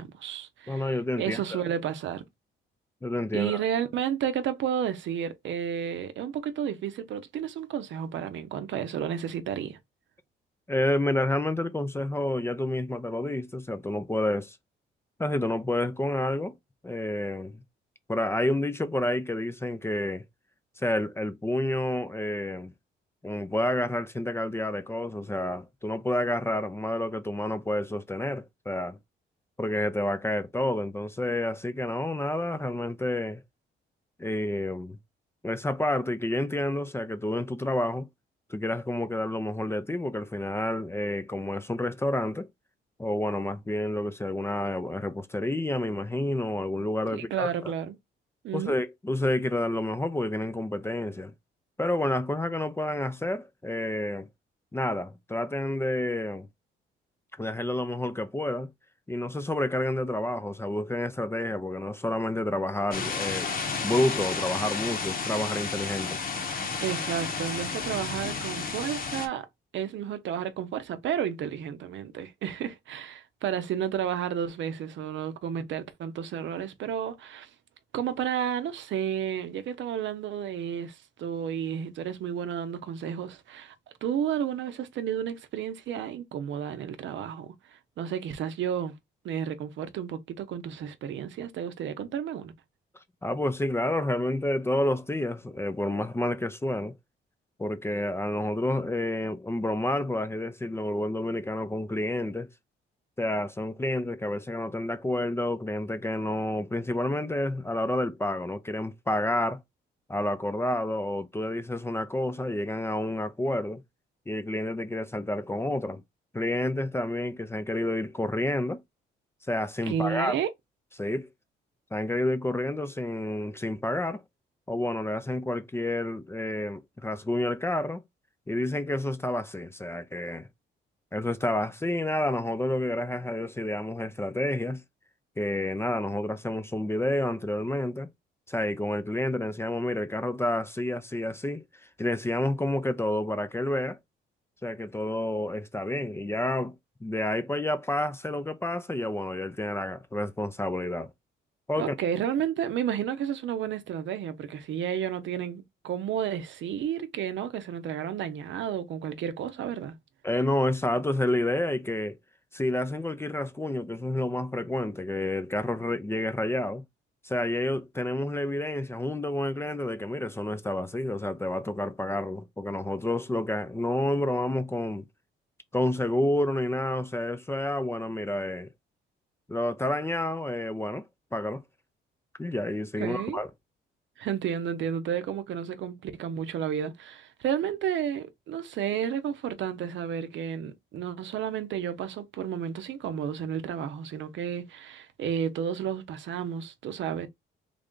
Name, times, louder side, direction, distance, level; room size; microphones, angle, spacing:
voice 1, 0.0-0.8 1.2-2.3 3.3-9.8 47.1-48.0 48.4-48.8 66.8-69.5 69.7-77.5 77.9-83.7 84.0-87.5 88.0-88.9 89.2-92.5 119.9-120.5 151.7-160.0 183.0-183.4 184.2-197.3, right 9 dB, 70° right, 0.6 m, -32 dB
voice 2, 0.7-1.6 3.0-3.6 10.7-14.6 15.2-16.5 16.8-17.6 18.1-20.2 20.8-22.7 23.2-29.0 29.6-33.4 34.2-35.0 35.4-38.1 38.5-42.5 43.0-47.5 48.5-51.3 51.8-54.3 54.7-56.5 57.4-58.7 59.1-63.6 63.8-66.2 93.2-96.9 97.6-102.5 103.2-109.6 110.1-113.8 114.3-116.0 116.3-118.8 119.5-120.4 121.0-121.3 121.9-124.2 124.7-128.0 128.5-130.5 131.1-134.8 135.4-138.1 138.5-141.6 142.0-144.0 144.6-146.7 147.0-151.1 151.7-152.0 160.2-162.2 162.5-166.8 167.2-175.1 175.7-178.7 179.5-181.0 181.3-181.6 182.4-183.5, left 1 dB, 10° left, 0.4 m, -29 dB
powerful rain thunder and hailstorm, 62.9-69.3, left 5 dB, 45° left, 1.0 m, -32 dB
3.3 x 2.5 x 3.7 m
cardioid pair, 90°, 20 cm